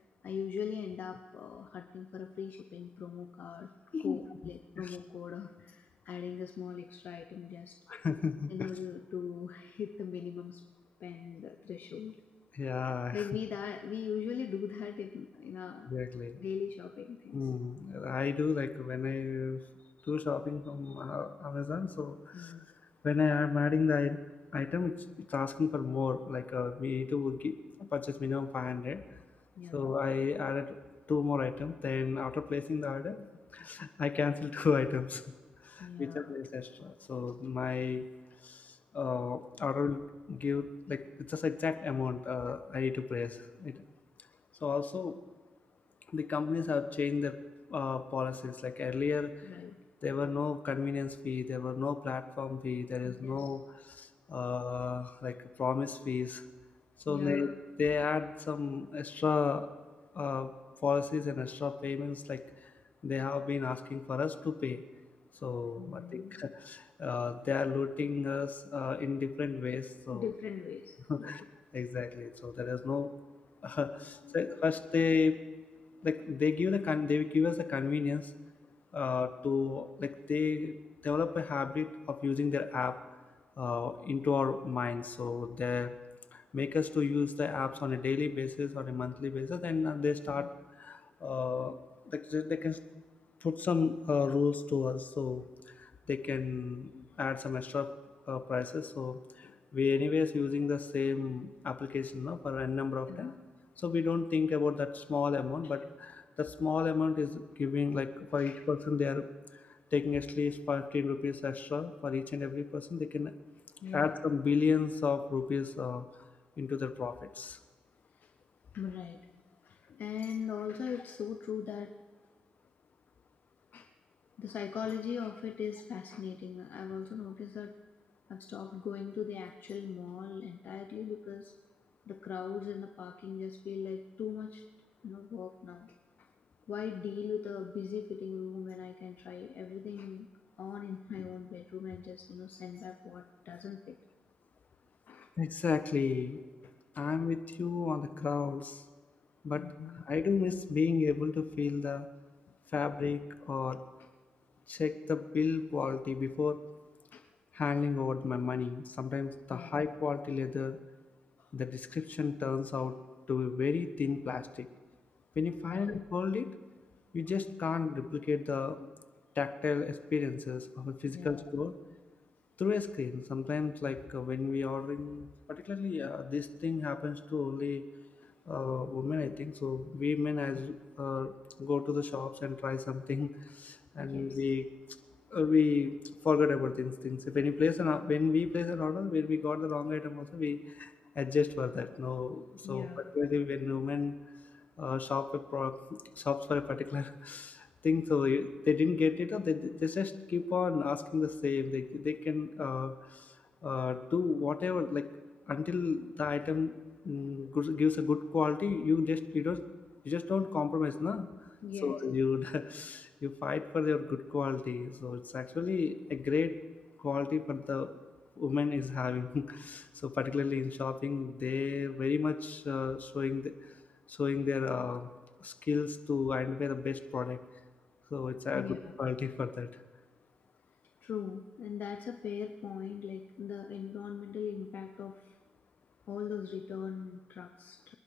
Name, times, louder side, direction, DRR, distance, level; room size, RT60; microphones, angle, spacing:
voice 1, 0.2-3.7 4.0-7.8 8.5-10.6 11.0-12.2 13.1-16.0 16.4-17.5 22.3-22.7 29.6-29.9 35.8-36.3 49.4-49.8 53.0-53.6 57.1-57.5 65.8-66.5 70.1-71.4 73.6-73.8 74.1-74.5 90.4-90.5 99.4-99.6 103.1-103.4 108.3-108.6 113.8-114.1 118.1-118.3 118.7-119.3 119.6-121.9 123.7-123.9 124.4-127.7 128.3-131.5 132.1-134.6 135.0-136.3 136.7-140.3 140.6-144.0 145.1-145.3 149.5-150.0 152.7-152.8 154.0-154.1 157.1-157.2 159.5-159.7 161.4-161.5 165.7-165.9 171.1-171.4 178.2-178.3 180.5-180.6 184.0-184.4 192.6-193.1 211.6-212.0 228.5-228.8 231.0-235.4 236.1-237.9, left 7 dB, 70° left, 6 dB, 0.8 m, -41 dB
voice 2, 7.9-8.7 12.6-13.2 15.9-16.4 17.3-19.6 20.1-22.6 23.0-24.2 24.5-25.0 25.3-29.0 29.7-30.8 31.1-33.2 33.5-35.2 35.6-38.0 38.4-40.0 40.3-43.8 44.6-45.2 46.1-47.4 47.7-49.5 50.0-53.6 53.9-56.4 57.1-57.5 57.8-59.7 60.1-60.5 60.8-62.7 63.0-64.8 65.4-70.2 71.1-71.4 71.7-73.1 73.6-75.4 76.0-78.3 78.9-80.7 81.0-83.0 83.6-85.9 86.3-90.5 90.8-91.8 92.0-92.8 93.4-95.4 95.8-97.9 98.3-103.3 103.8-109.2 109.9-113.3 113.9-116.0 116.6-117.6 145.4-146.4 146.9-148.8 149.4-149.6 149.9-152.1 152.7-153.8 154.7-156.6 157.5-160.8 161.5-163.0 163.3-164.7 165.4-166.5 167.1-168.9 169.4-171.7 172.6-177.8 178.5-181.3 181.6-184.7 185.3-186.0 186.2-194.1 194.8-203.3 203.6-205.0 205.5-209.6 210.0-211.3 211.8-216.5 217.0-218.0 218.4-223.7 224.1-225.1 225.4-227.4 228.1-229.7, left 5 dB, 55° left, 10 dB, 1.2 m, -32 dB
26.0 x 11.0 x 4.9 m, 1.5 s
cardioid pair, 60°, 3 cm